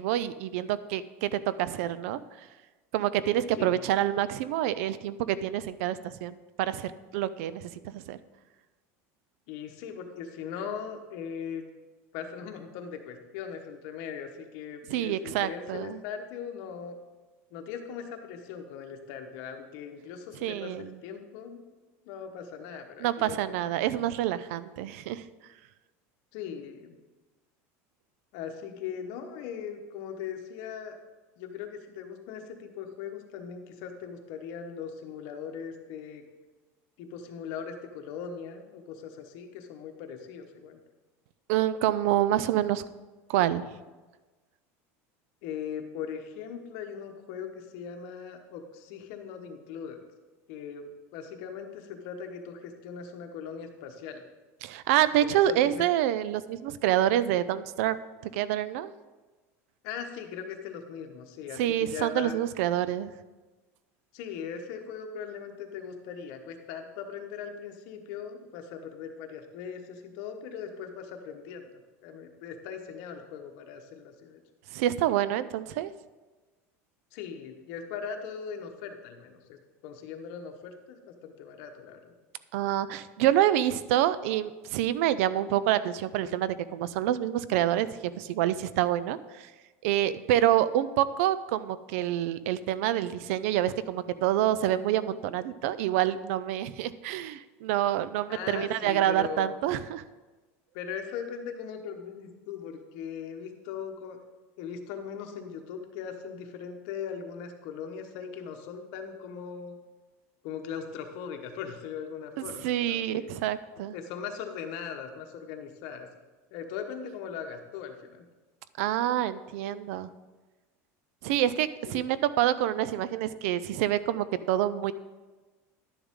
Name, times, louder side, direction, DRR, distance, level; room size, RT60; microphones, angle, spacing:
voice 1, 0.0-2.2 2.9-8.2 14.9-16.0 20.4-20.9 23.0-25.3 41.5-42.8 43.3-43.6 54.6-58.0 58.3-58.9 61.6-63.1 74.7-75.9 82.5-89.5 89.8-100.0 112.4-113.9 118.8-120.1 121.2-124.9, right 12 dB, 75° right, 16 dB, 0.4 m, -27 dB
voice 2, 9.5-11.6 12.1-16.9 17.5-21.6 22.0-23.7 26.3-27.0 28.3-30.9 31.4-36.2 37.0-40.8 45.4-50.0 50.5-54.2 55.2-55.8 59.8-62.4 64.1-71.7 72.0-74.4 77.1-79.6 79.8-82.1 98.3-99.6 100.7-104.2 104.6-109.8 110.4-113.3 113.9-116.1 116.5-118.2 121.9-122.1, left 7 dB, 65° left, 5 dB, 1.2 m, -39 dB
11.0 x 7.0 x 3.7 m, 1.2 s
supercardioid pair, 135°, 8 cm